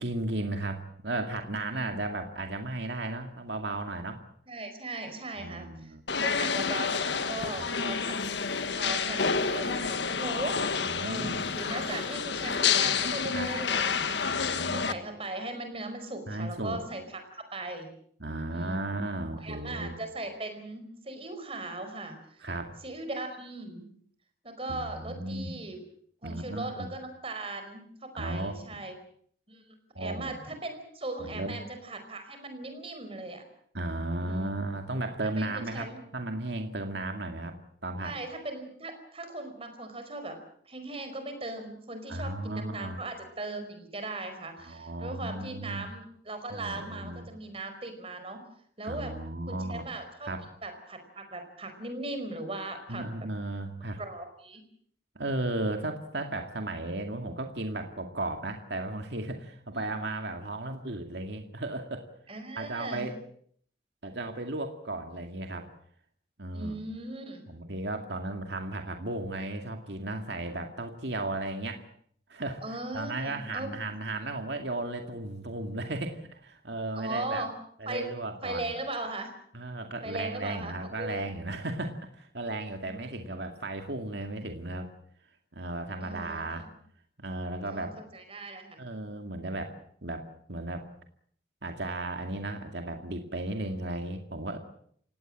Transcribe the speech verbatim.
กินกินครับเออผัดนานอาจจะแบบอาจจะไหม้ได้เนาะต้องเบาๆหน่อยเนาะใช่ใช่ใช่อืค่ะมถ้าผัดเบาๆเนี่ยก็เอาพอเอาพอดีเลยถ้าแบบโอ้โหอืมเนื้อสัตว์นี่คือใช้น้ำปลาครึ่งหนึ่งก็ใส่เข้าไปให้มันเนื้อมันสุกค่ะแล้วก็ให้สุกใส่ผักเข้าไปอ่าอืมโอเคแอมอาจจะใส่เป็นซีอิ๊วขาวค่ะครับซีอิ๊วดำแล้วก็อืรสดีมผงชูรสแล้วก็น้ำตาลเข้าไปเอาใช่อืมแออ๋อมอะถ้าเป็นสูตรของแอมเริ่มแอมจะผัดผักให้มันนิ่มๆเลยอ่ะอ่าอืมต้องแบบเติมไม่ไม่ใช้น้ำไหมครับถ้ามันแห้งเติมน้ำหน่อยไหมครับตอนผัใช่ดถ้าเป็นถ้าถ้าคนบางคนเขาชอบแบบแห้งๆก็ไม่เติมคนที่อ๋ชอบกินน้ำอ น้ำเขาอาจจะเติมอย่างนี้ก็ได้ค่ะอ๋ด้วยความอที่น้ำเราก็เออล้างมามันก็จะมีน้ำติดมาเนาะแล้วอ๋แบบคุณอแชมป์อะชอบครับกินแบบผัดผักแบบผักนิ่มๆหรือว่าเออผักแบบเออผัดกรอบนี้เออถ้าถ้าแบบสมัยนู้นผมก็กินแบบกรอบๆนะแต่บางทีเอาไปเอามาแบบท้องเริ่มอืดอะไรอย่างงี้ อ่ อาจจะเอาไปาอาจจะเอาไปลวกก่อนอะไรอย่างเงี้ยครับเอออืผมมบางทีก็ตอนนั้นมาทำผัดผักบุ้งไงชอบกินนะใส่แบบเต้าเจี้ยวอะไรเงี้ย เอ ตอนนั้นก็อเอหั่นหั่นอหั่นแล้วผมก็โยนเลยตุ่มตุ่มเลยเอออ๋อไม่ได้แบบไม่ไฟได้ลวกก่อน ไฟแรงหรือเปล่าคะเออก็ไฟแรงหรือแรงแรงอยู่เปล่าคะครับก็แรผักบุ้งงอยู่นะก็แรงอยู่แต่ไม่ถึงกับแบบไฟพุ่งเลยไม่ถึงนะครับเออแบบธรรมอ๋ดาอเออแล้วก็แบบอ๋อเข้าใจได้แล้วเออค่ะเหมือนจะแบบแบบเหมือนแบบอาจจะอันนี้นะอาจจะแบบดิบไปนิดนึงอะไรอย่างนี้ผมก็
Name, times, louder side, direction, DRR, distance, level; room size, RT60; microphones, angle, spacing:
voice 1, 0.0-4.2 5.4-6.0 7.6-7.7 10.9-11.6 13.3-13.5 14.3-14.9 16.3-16.8 18.2-20.0 22.4-22.7 24.7-25.6 26.2-26.9 28.1-28.8 29.9-30.3 31.2-31.6 33.7-35.9 36.1-37.6 37.8-38.2 42.1-43.0 44.6-45.9 46.5-47.2 48.8-49.9 50.2-50.5 52.9-54.0 55.2-62.1 62.6-63.2 64.0-65.7 66.4-66.7 67.5-71.8 72.3-72.6 72.9-77.4 77.8-78.7 79.5-84.9 85.5-86.7 87.2-87.9 88.8-90.9 91.6-94.6, right 2 dB, 65° right, 5 dB, 2.2 m, -35 dB
voice 2, 4.5-5.9 6.2-14.3 14.7-17.0 17.3-17.9 18.5-18.8 19.4-22.5 22.8-23.9 24.4-25.8 26.2-29.0 29.5-33.4 34.2-34.5 35.4-36.0 38.0-40.4 40.6-48.4 48.8-49.1 49.5-50.3 50.6-53.0 54.0-54.6 59.7-59.9 62.3-63.1 66.5-67.4 72.6-73.7 76.9-77.5 77.8-78.1 78.4-79.3 80.0-81.2 82.8-83.3 86.0-86.7 87.7-87.9 88.1-88.8, right 2 dB, 30° right, 7 dB, 4.9 m, -38 dB
sound 1, 6.1-14.9, left 5 dB, 70° left, 1.5 m, -29 dB
29.0 x 17.5 x 7.5 m, 0.62 s
head